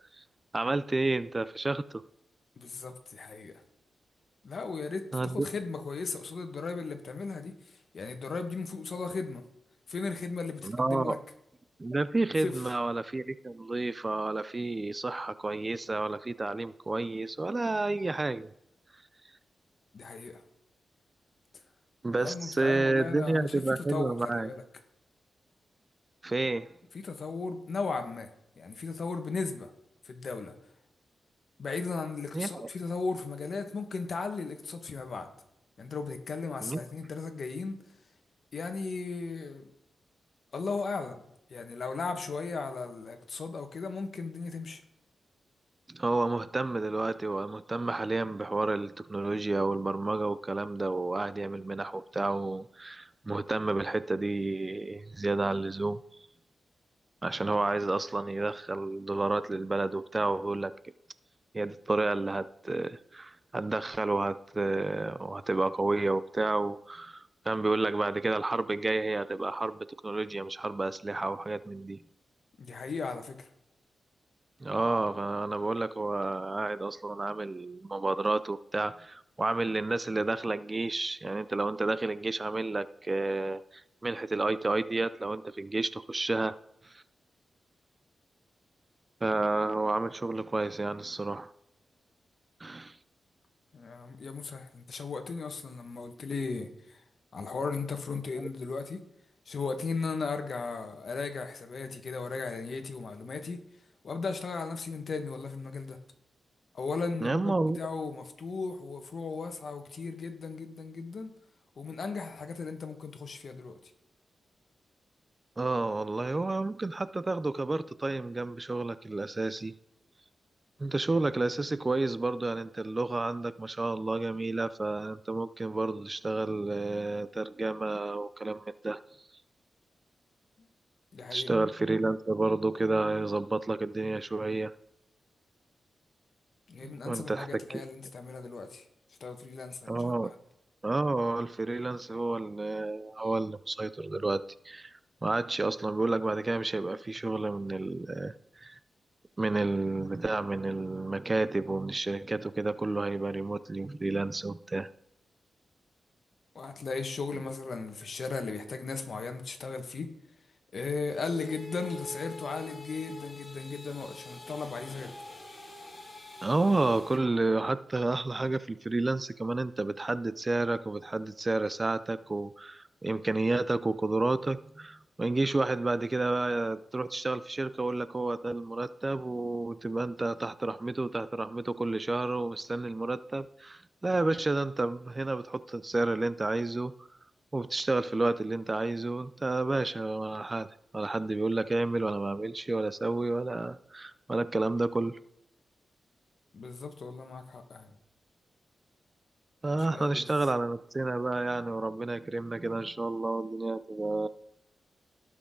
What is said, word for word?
عملت ايه انت فشخته؟ بالظبط، دي حقيقة. لا، ويا ريت تاخد هد- خدمة كويسة قصاد الضرايب اللي بتعملها دي. يعني الضرايب دي المفروض قصادها خدمة. فين الخدمة اللي بتتقدم اه، لك؟ لا في صفر. خدمة ولا في عيشة نظيفة ولا في صحة كويسة ولا في تعليم كويس ولا أي حاجة. دي حقيقة. الله بس المستعان. آه، والله الدنيا انا شايف في هتبقى حلوة تطور، خلي معاك. بالك. فين؟ في تطور نوعا ما، يعني في تطور بنسبة في الدولة. بعيدا عن الاقتصاد، يعني في تطور في مجالات ممكن تعلي الاقتصاد فيما بعد. يعني انت لو بتتكلم على السنتين الثلاثة الجايين، يعني الله اعلم. يعني لو لعب شوية على الاقتصاد او كده ممكن الدنيا تمشي. هو مهتم دلوقتي، هو مهتم حاليا بحوار التكنولوجيا والبرمجة والكلام ده، وقاعد يعمل منح وبتاع، مهتم بالحتة دي زيادة عن اللزوم، عشان هو عايز أصلا يدخل دولارات للبلد وبتاع، وبيقول لك هي دي الطريقة اللي هت هتدخل وهت وهتبقى قوية وبتاع. وكان بيقول لك بعد كده الحرب الجاية هي هتبقى حرب تكنولوجيا مش حرب أسلحة وحاجات من دي. دي حقيقة على فكرة. اه، فأنا بقول لك هو قاعد أصلا عامل مبادرات وبتاع، وعامل للناس اللي داخلة الجيش. يعني انت لو انت داخل الجيش عامل لك آه، منحة الاي تي اي ديت لو انت في الجيش تخشها. فهو عامل شغل كويس يعني الصراحة. يا يا مسهل، انت شوقتني اصلا لما قلت لي على الحوار ان انت فرونت اند دلوقتي. شوقتني ان انا ارجع اراجع حساباتي كده وراجع دنيتي ومعلوماتي، وابدا اشتغل على نفسي من تاني والله في المجال ده. اولا يا اما السوق هو- بتاعه مفتوح وفروعه واسعه وكتير جدا جدا جدا، ومن انجح الحاجات اللي انت ممكن تخش فيها دلوقتي. اه والله هو ممكن حتى تاخده كبارت تايم جنب شغلك الأساسي. انت شغلك الأساسي كويس برضو، يعني انت اللغة عندك ما شاء الله جميلة، فانت ممكن برضو تشتغل آه، ترجمة وكلام من ده. دي حقيقه. تشتغل فريلانس برضو كده يظبط لك الدنيا شوية هي من انسب وانت الحاجات الحقيقه اللي انت احتكيت. تعملها دلوقتي، تشتغل فريلانس من غير اه. حد. اه الفريلانس هو اللي هو اللي مسيطر دلوقتي. ما عادش اصلا بيقول لك بعد كده مش هيبقى في شغل من ال من البتاع من المكاتب ومن الشركات وكده، كله هيبقى ريموتلي وفريلانس وبتاع. وهتلاقي الشغل مثلا في الشارع اللي بيحتاج ناس معينة تشتغل فيه آه، قل جدا وتسعيرته عالية جدا جدا جدا عشان الطلب عايزها. اه كل حتى احلى حاجة في الفريلانس كمان انت بتحدد سعرك وبتحدد سعر ساعتك وامكانياتك وقدراتك. ما يجيش واحد بعد كده بقى تروح تشتغل في شركة ويقول لك هو ده المرتب، وتبقى انت تحت رحمته وتحت رحمته كل شهر ومستني المرتب. لا يا باشا، ده انت هنا بتحط السعر اللي انت عايزه وبتشتغل في الوقت اللي انت عايزه. انت يا باشا ولا حاجة، ولا حد بيقول لك اعمل ولا ما اعملش ولا سوي ولا ولا الكلام ده كله. بالظبط والله معاك حق يعني. آه، مش احنا نشتغل عاوز. على نفسنا بقى يعني، وربنا يكرمنا كده ان شاء الله والدنيا تبقى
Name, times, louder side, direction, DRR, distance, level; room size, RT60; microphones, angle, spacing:
voice 1, 0.5-2.0 5.1-5.5 10.6-11.2 11.8-18.5 22.0-24.5 26.2-26.7 32.3-32.7 36.6-36.8 45.9-56.0 57.2-60.7 61.5-72.0 74.6-86.6 86.8-87.0 89.2-91.5 92.6-93.0 107.2-107.8 115.6-119.7 120.8-129.0 131.3-134.7 136.8-137.8 139.9-140.3 140.8-148.8 149.4-154.9 166.4-187.1 187.5-190.7 190.9-195.2 199.6-204.3, right 2 dB, 25° right, 15 dB, 0.4 m, -30 dB
voice 2, 2.6-3.5 4.4-7.5 7.9-9.4 9.9-11.2 12.4-12.6 19.9-20.4 22.1-23.6 23.9-24.6 27.0-28.3 28.6-29.7 30.0-30.5 31.6-35.3 35.8-37.8 38.5-39.7 40.5-41.2 41.5-44.8 72.6-73.5 93.7-97.0 97.3-99.0 99.5-103.6 104.0-106.0 106.7-111.3 111.8-113.8 131.1-131.5 136.7-138.8 139.2-140.1 156.5-160.1 160.7-165.1 196.5-197.9 199.9-200.2, left 4 dB, 60° left, 6 dB, 1.6 m, -36 dB
sound 1, 161.1-167.2, left 2 dB, 30° left, 2.8 m, -45 dB
18.0 x 6.2 x 3.9 m, 0.80 s
cardioid pair, 85°, 0 cm